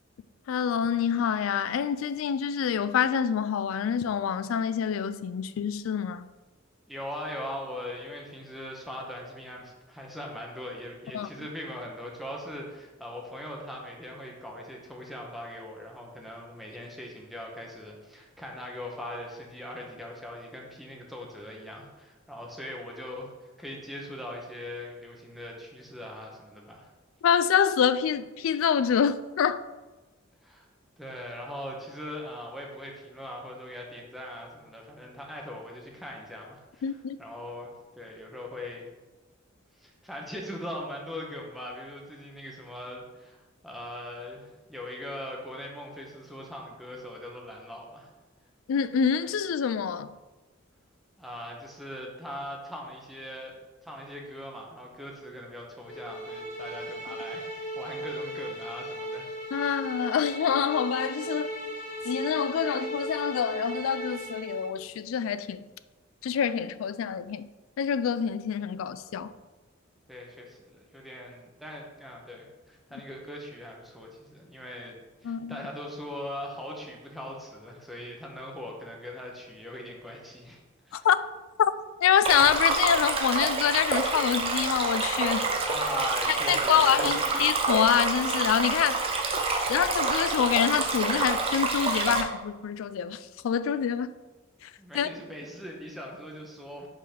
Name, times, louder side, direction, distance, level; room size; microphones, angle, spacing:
voice 1, 0.5-6.3 11.1-11.3 27.2-29.6 36.8-37.2 48.7-50.1 59.5-61.5 62.0-65.6 66.2-67.5 67.8-69.3 75.2-75.7 80.9-81.2 82.0-85.4 86.5-89.0 89.3-89.4 89.7-94.1 94.6-95.1, left 8 dB, 90° left, 0.3 m, -26 dB
voice 2, 6.9-26.9 30.4-30.7 31.0-36.9 37.2-38.8 39.8-48.1 51.2-53.5 53.8-59.3 70.1-80.6 80.9-81.1 85.4-87.4 94.8-96.9, left 1 dB, ahead, 1.0 m, -40 dB
sound 1, 55.8-64.7, right 1 dB, 40° left, 1.1 m, -36 dB
Stream, 82.2-92.2, right 3 dB, 30° right, 0.7 m, -27 dB
5.3 x 4.0 x 5.0 m
head